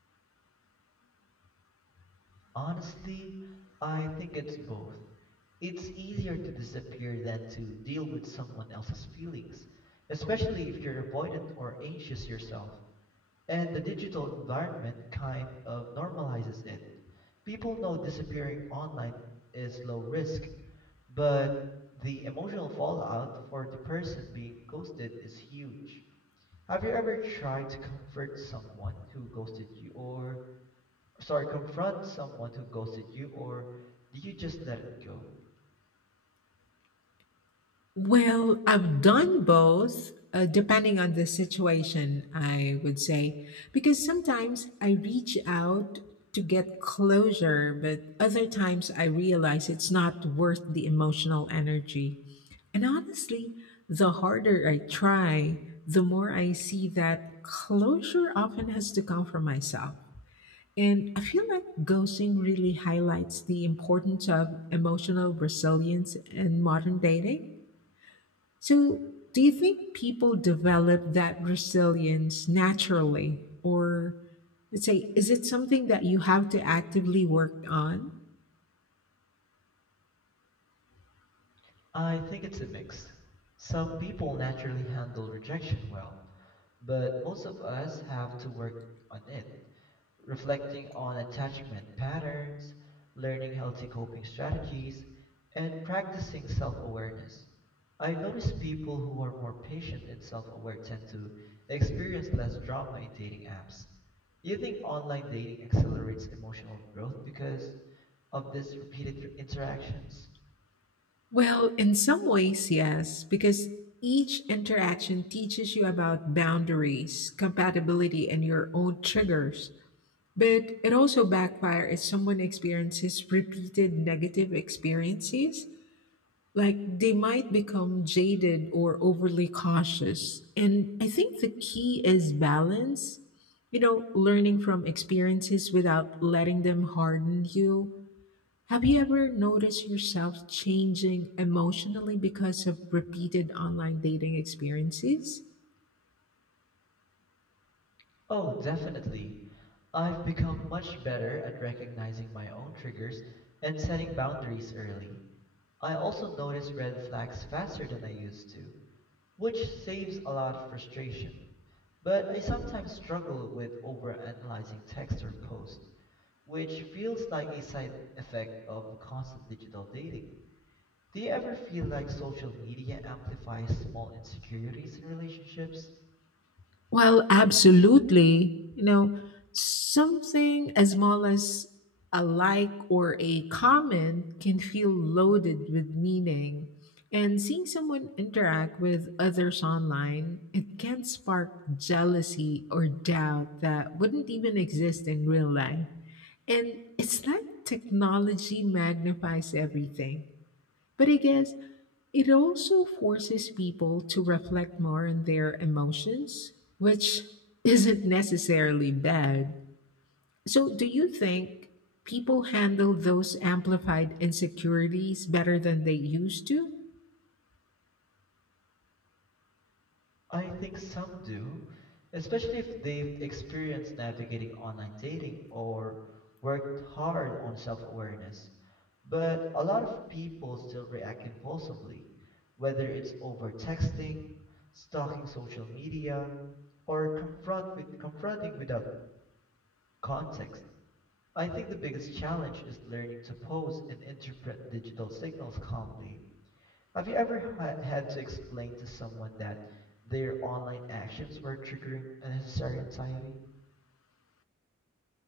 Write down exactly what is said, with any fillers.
Honestly, I think it's both. It's easier to disappear than to deal with someone else's feelings, especially if you're avoidant or anxious yourself. And the digital environment kind of normalizes it. People know disappearing online is low risk, but the emotional fallout for the person being ghosted is huge. Have you ever tried to comfort someone who ghosted you, or, sorry, confront someone who ghosted you, or did you just let it go? Well, I've done both, uh, depending on the situation, I would say. Because sometimes I reach out to get closure, but other times I realize it's not worth the emotional energy. And honestly, the harder I try, the more I see that closure often has to come from myself. And I feel like ghosting really highlights the importance of emotional resilience in modern dating. So, do you think people develop that resilience naturally? Or, let's say, is it something that you have to actively work on? I think it's a mix. Some people naturally handle rejection well, but most of us have to work on it, reflecting on attachment patterns, learning healthy coping strategies, and practicing self awareness. I've noticed people who are more patient and self aware tend to experience less drama in dating apps. Do you think online dating accelerates emotional growth because of these repeated interactions? Well, in some ways, yes, because each interaction teaches you about boundaries, compatibility, and your own triggers. But it also backfires if someone experiences repeated negative experiences. Like they might become jaded or overly cautious. And I think the key is balance, you know, learning from experiences without letting them harden you. Have you ever noticed yourself changing emotionally because of repeated online dating experiences? Oh, definitely. I've become much better at recognizing my own triggers and setting boundaries early. I also notice red flags faster than I used to, which saves a lot of frustration. But I sometimes struggle with overanalyzing text or post, which feels like a side effect of constant digital dating. Do you ever feel like social media amplifies small insecurities in relationships? Well, absolutely. You know, something as small as a like or a comment can feel loaded with meaning. And seeing someone interact with others online, it can spark jealousy or doubt that wouldn't even exist in real life. And it's like technology magnifies everything. But I guess it also forces people to reflect more on their emotions, which isn't necessarily bad. So, do you think people handle those amplified insecurities better than they used to? I think some do, especially if they've experienced navigating online dating or worked hard on self awareness. But a lot of people still react impulsively, whether it's over texting, stalking social media, or confront with, confronting without context. I think the biggest challenge is learning to pose and interpret digital signals calmly. Have you ever ha- had to explain to someone that their online actions were triggering unnecessary anxiety?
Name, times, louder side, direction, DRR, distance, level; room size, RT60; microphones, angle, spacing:
voice 1, 2.5-3.3 3.8-5.0 5.6-9.6 10.1-12.7 13.5-16.8 17.5-19.2 19.5-20.4 21.1-21.5 21.9-26.0 26.7-30.4 31.2-33.6 34.1-35.2 81.9-83.1 83.6-86.1 86.4-88.7 89.1-89.4 90.2-92.7 93.2-95.0 95.5-97.4 98.0-101.3 101.7-103.8 104.4-107.7 108.3-110.3 148.3-149.6 149.9-153.3 153.6-155.2 155.8-158.7 159.4-161.3 162.0-165.8 166.5-170.2 171.1-175.9 220.3-221.9 222.1-225.9 226.4-228.5 229.0-232.0 232.6-234.3 234.8-236.3 236.9-238.8 240.0-240.5 241.4-246.2 246.9-249.5 250.0-253.4, equal, 20° left, 1 dB, 7.0 m, -36 dB
voice 2, 38.0-40.0 40.3-45.9 46.3-52.1 52.7-53.5 53.9-55.6 55.9-60.0 60.8-67.4 68.6-69.0 69.3-73.4 73.6-74.1 74.7-78.1 111.3-113.7 114.0-119.7 120.4-125.6 126.5-133.2 133.7-137.9 138.7-145.4 176.9-178.5 178.8-179.2 179.5-181.7 182.1-186.7 187.1-195.9 196.5-200.2 201.0-201.5 202.1-206.5 206.8-207.2 207.6-209.5 210.5-211.5 212.1-216.7, left 2 dB, 65° left, 10 dB, 1.3 m, -26 dB
26.5 x 25.0 x 8.2 m, 0.79 s
head